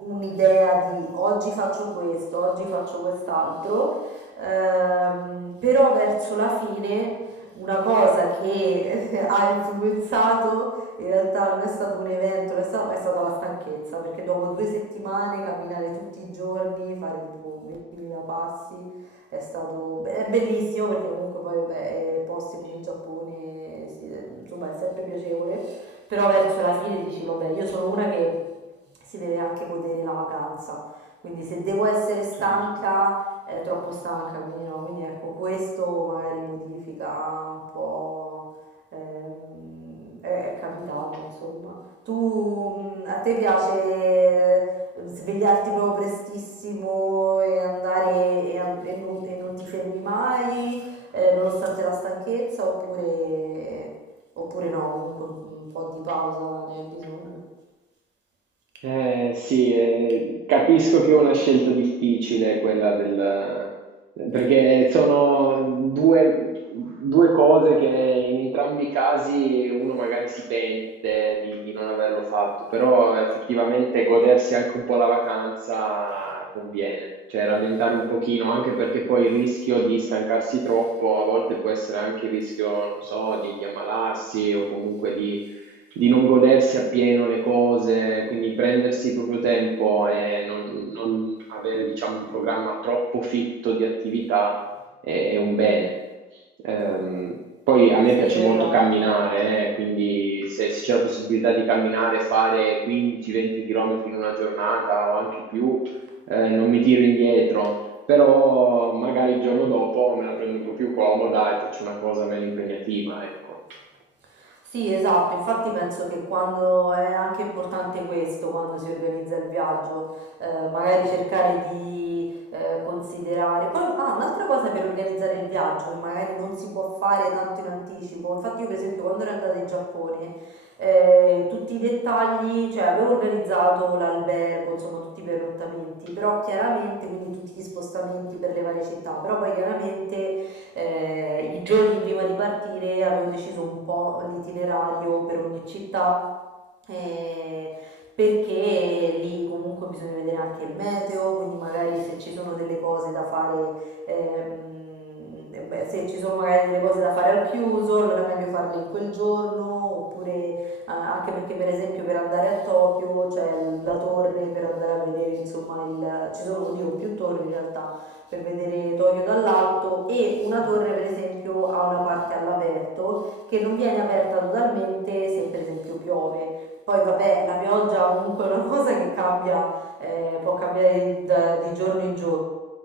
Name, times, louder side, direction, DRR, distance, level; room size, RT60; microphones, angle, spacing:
voice 1, 0.0-7.1 7.4-18.8 19.3-28.3 29.1-30.8 31.2-33.2 33.5-38.4 38.9-41.7 42.1-44.6 44.9-53.9 54.4-57.4 98.2-98.8 114.3-122.3 122.5-146.1 146.9-176.5 176.9-182.4, right 2 dB, 65° right, -1 dB, 1.0 m, -25 dB
voice 2, 58.8-63.7 64.2-94.6 95.0-95.9 96.6-97.4 97.7-105.8 106.3-107.7 108.1-113.3 170.6-170.7, right 5 dB, 80° right, -2 dB, 0.5 m, -21 dB
3.8 x 2.4 x 4.1 m, 1.1 s
cardioid pair, 90°, 20 cm